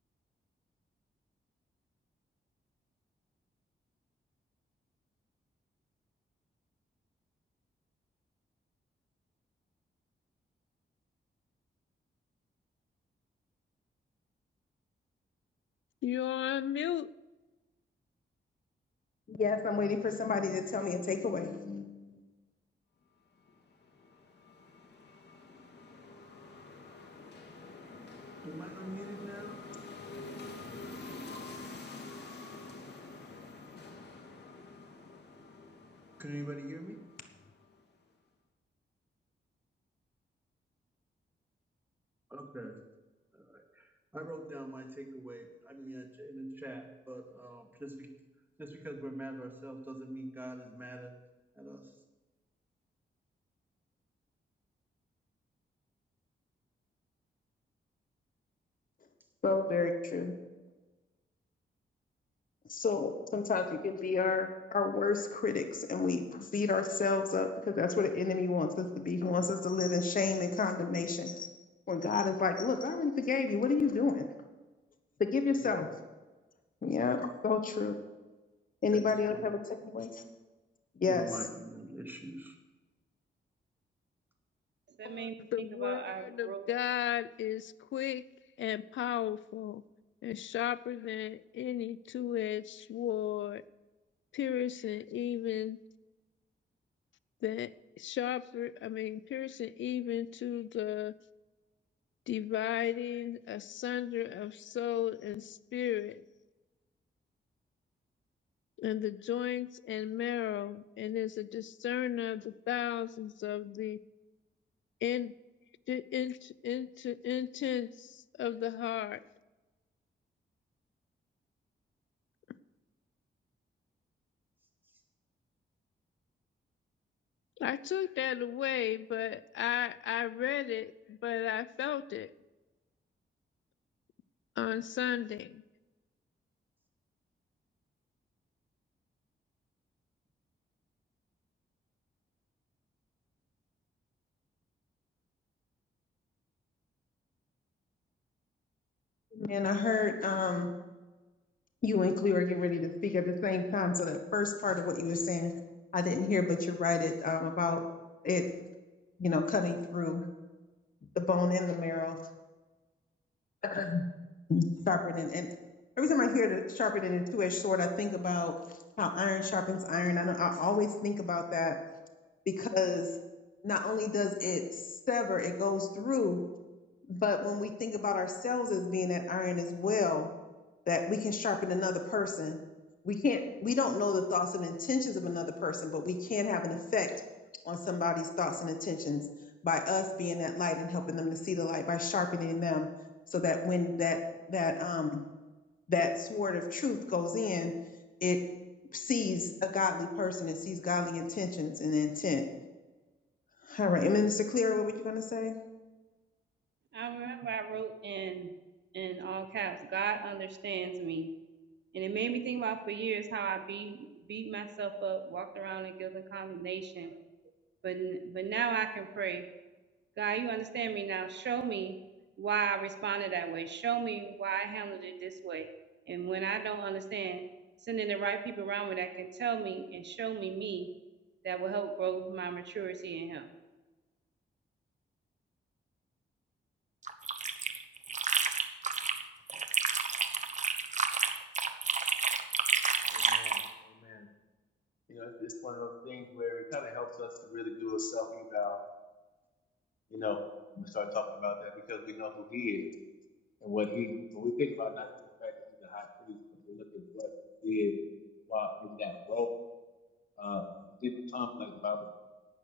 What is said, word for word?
You're on mute. Yes, I'm waiting for somebody to tell me a takeaway. Am I unmuted now? Can anybody hear me? Okay. All right. I wrote down my takeaway. I mean, in the chat, but um, just be, just because we're mad at ourselves doesn't mean God is mad at, at us. So very true. So sometimes we can be our, our worst critics and we beat ourselves up because that's what the enemy wants us to be. He wants us to live in shame and condemnation. When God is like, look, I already forgave you. What are you doing? Forgive yourself. Yeah, so true. Anybody else have a takeaway? Yes. Issues. That made me think about our word of God is quick and powerful and sharper than any two-edged sword, piercing even the sharper, I mean, piercing even to the dividing asunder of soul and spirit, and the joints and marrow, and is a discerner of the thousands of the in, in, in, intents of the heart. I took that away, but I I read it, but I felt it on Sunday. And I heard um, you and Cleo are getting ready to speak at the same time. So the first part of what you were saying, I didn't hear, but you're right it, um, about it, you know, cutting through the bone and the marrow. Sharpening. And every time I hear the sharpening and two-edged sword, I think about how iron sharpens iron. I, know, I always think about that because not only does it sever, it goes through, but when we think about ourselves as being that iron as well, that we can sharpen another person. We can't, we don't know the thoughts and intentions of another person, but we can have an effect on somebody's thoughts and intentions by us being that light and helping them to see the light by sharpening them, so that when that that um that sword of truth goes in, it sees a godly person, it sees godly intentions and intent. All right, and Minister Clear, what were you going to say? I remember I wrote in in all caps, God understands me. And it made me think about for years how I beat, beat myself up, walked around in guilt and condemnation. But, but now I can pray, God, you understand me now. Show me why I responded that way. Show me why I handled it this way. And when I don't understand, sending the right people around me that can tell me and show me me, that will help grow my maturity in Him. It's one of those things where it kind of helps us to really do a self-eval. You know, we start talking about that because we know who He is and what He, when we think about not the fact that He's the high priest, but we look at what He did while in that role. Uh, different times, like the Bible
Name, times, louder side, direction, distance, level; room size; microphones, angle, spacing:
voice 1, 16.0-17.1 85.0-88.2 88.6-89.8 90.2-93.6 94.3-95.8 97.4-101.1 102.3-106.2 108.8-114.0 115.0-115.3 115.9-119.2 127.6-132.3 134.6-135.6, left 11 dB, 80° left, 0.4 m, -35 dB
voice 2, 19.3-22.2 59.4-60.3 62.7-71.5 71.9-74.3 75.2-75.9 76.8-78.0 78.8-79.6 79.8-80.2 81.0-81.3 149.3-150.7 151.8-155.5 155.9-157.8 158.2-158.5 159.2-160.3 161.1-162.3 163.6-164.0 164.5-165.5 166.0-168.5 169.0-171.8 172.5-173.1 173.6-176.4 177.1-180.3 180.9-182.6 183.0-187.1 187.6-189.2 189.6-192.9 193.3-194.2 194.5-195.2 195.9-197.7 198.2-198.4 198.9-202.4 203.6-205.6 243.1-243.6 244.0-244.3 245.1-248.8 250.1-250.4 250.8-252.9 253.6-255.1 255.4-255.5 255.8-256.4 256.7-257.3 257.6-257.9 258.5-259.5 260.4-260.7 261.0-262.1, left 4 dB, 45° left, 1.1 m, -31 dB
sound 1, 23.5-37.8, left 3 dB, 60° left, 2.1 m, -48 dB
voice 3, 28.4-29.6 36.2-37.0 42.3-42.8 43.3-48.1 48.6-51.1 51.5-51.9 75.6-75.9 78.9-79.0 79.3-79.5 81.1-82.6 124.9-125.0 250.2-250.3, right 1 dB, 10° right, 2.1 m, -44 dB
voice 4, 85.0-86.7 206.9-208.5 208.9-211.3 211.9-217.2 217.8-219.5 220.2-221.9 222.4-225.7 226.1-227.4 227.9-230.9 231.4-233.5, right 7 dB, 65° right, 0.9 m, -35 dB
sound 2, 237.0-239.2 239.5-243.7, right 4 dB, 40° right, 1.1 m, -30 dB
11.5 x 8.8 x 6.5 m
cardioid pair, 85°, 20 cm